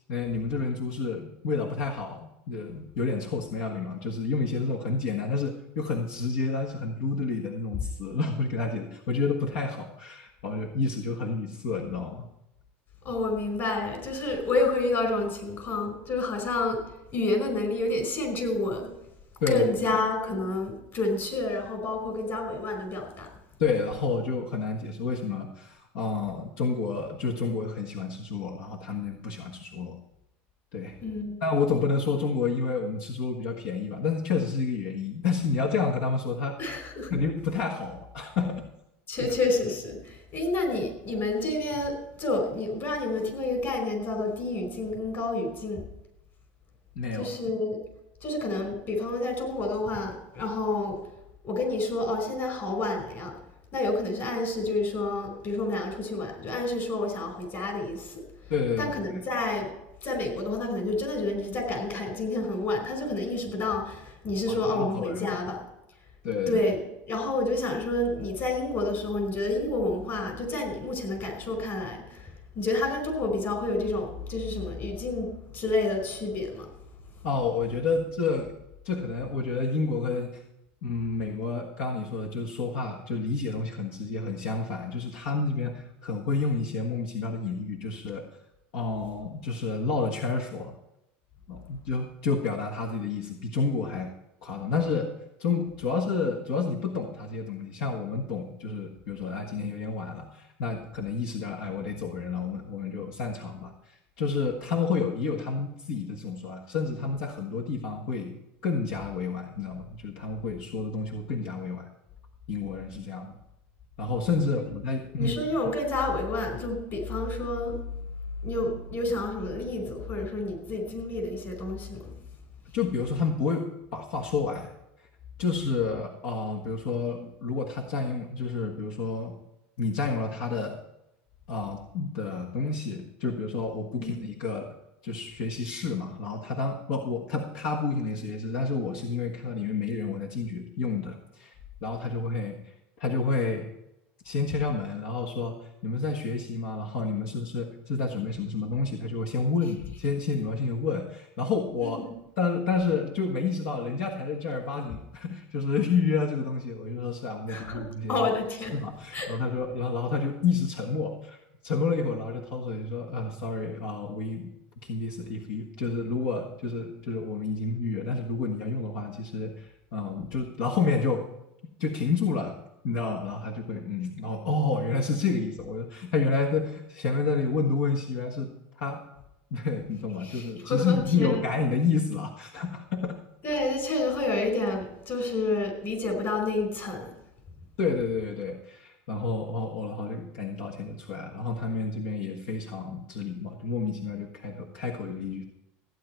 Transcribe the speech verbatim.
哎，你们这边猪是味道不太好，就有点臭 smelly 嘛，就是用一些这种很简单，但是又很直接，但是很 rudely 的那种词，然后给他解释，我觉得不太好，然后就意思就很语塞，你知道吗？哦，我明白，就是我也会遇到这种情况，就是好像语言的能力有点限制我更加可能准确，然后包括更加委婉的表达。对，然后就很难解释为什么，啊、呃，中国就是中国很喜欢吃猪肉，然后他们不喜欢吃猪肉。对，嗯，但我总不能说中国因为我们吃猪肉比较便宜吧，但是确实是一个原因。但是你要这样跟他们说，他肯定不太好。确确实是。诶，那你你们这边就你不知道你有没有听过一个概念叫做低语境跟高语境？没有。就是就是可能比方说在中国的话，然后我跟你说哦现在好晚了呀，那有可能是暗示就是说，比如说我们两个出去玩，就暗示说我想要回家的意思。对对对。但可能在在美国的话，他可能就真的觉得你是在感慨今天很晚，他就可能意识不到你是说哦我们回家吧。对。对。然后我就想说，你在英国的时候，你觉得英国文化就在你目前的感受看来，你觉得它跟中国比较会有这种就是什么语境之类的区别吗？哦，我觉得这这可能，我觉得英国跟嗯美国刚刚你说的，就是说话就理解的东西很直接，很相反，就是他们这边很会用一些莫名其妙的隐喻，就是嗯就是绕着圈说，就就表达他自己的意思，比中国还夸张，但是。中主要是主要是你不懂他这些东西，像我们懂，就是比如说啊，今天有点晚了，那可能意识到，哎，我得走人了，我们我们就散场吧。就是他们会有也有他们自己的这种说法，甚至他们在很多地方会更加委婉，你知道吗？就是他们会说的东西会更加委婉，英国人是这样的。然后甚至我在、嗯、你说这种更加委婉，就比方说，你有你有想到什么例子，或者说你自己经历的一些东西吗？就比如说他们不会把话说完。就是呃，比如说，如果他占用，就是比如说你占用了他的呃的东西，就是比如说我 booking 了一个就是学习室嘛，然后他当不我他他 booking 了一个学习室，但是我是因为看到里面没人我才进去用的，然后他就会他就会先敲敲门，然后说你们在学习吗？然后你们是不是是在准备什么什么东西？他就会先问，先先礼貌性的问，然后我但但是就没意识到人家才是正儿八经就是预约这个东西，我就说是啊，我们在哦我的天，然后他说，然后然后他就一直沉默，沉默了一会儿，然后就掏出来就说，呃 ，sorry 啊、uh, ，we booking this if you 就是如果就是就是我们已经预约，但是如果你要用的话，其实嗯就然后后面就就停住了。你知道，然后他就会嗯，然后哦，原来是这个意思。我他原来是前面在那里问东问西，原来是他，对，你懂吗？就是其实你有改你的意思了。对，确实会有一点就是理解不到那一层。对对对对对，然后哦哦，然后就赶紧道歉就出来了。然后他们这边也非常之礼貌，就莫名其妙就开头开口有一句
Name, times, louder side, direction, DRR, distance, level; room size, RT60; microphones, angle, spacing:
voice 1, 0.1-12.3 19.4-20.0 23.6-30.0 30.7-30.9 31.4-36.6 37.1-38.6 39.2-39.3 46.9-47.3 58.5-58.9 64.5-65.4 66.2-66.6 77.2-78.5 78.8-80.4 80.8-88.3 88.7-90.7 91.5-94.1 94.4-108.4 108.6-111.9 112.5-113.4 114.0-115.3 122.7-124.7 125.4-129.3 129.8-130.8 131.5-134.7 135.0-141.5 141.8-142.6 143.0-143.7 144.2-145.6 145.8-152.0 152.4-158.2 158.7-161.4 161.6-164.5 164.8-171.3 171.8-172.5 172.8-178.5 178.8-179.0 179.5-183.2 187.8-195.4, left 4 dB, 75° left, 0 dB, 1.5 m, -29 dB
voice 2, 13.0-16.8 17.1-18.8 19.5-23.3 31.0-31.4 36.6-37.2 39.1-45.8 47.1-47.8 48.2-51.0 51.4-53.4 53.7-59.7 60.0-65.6 66.5-66.8 67.1-75.3 75.5-76.7 115.2-117.7 118.4-122.1 134.0-134.2 151.8-152.0 157.5-157.8 158.1-158.7 159.1-159.3 180.2-181.4 183.4-187.1, left 2 dB, 45° left, 4 dB, 5.0 m, -29 dB
15.5 x 9.4 x 4.5 m, 0.87 s
supercardioid pair, 110°, 5 cm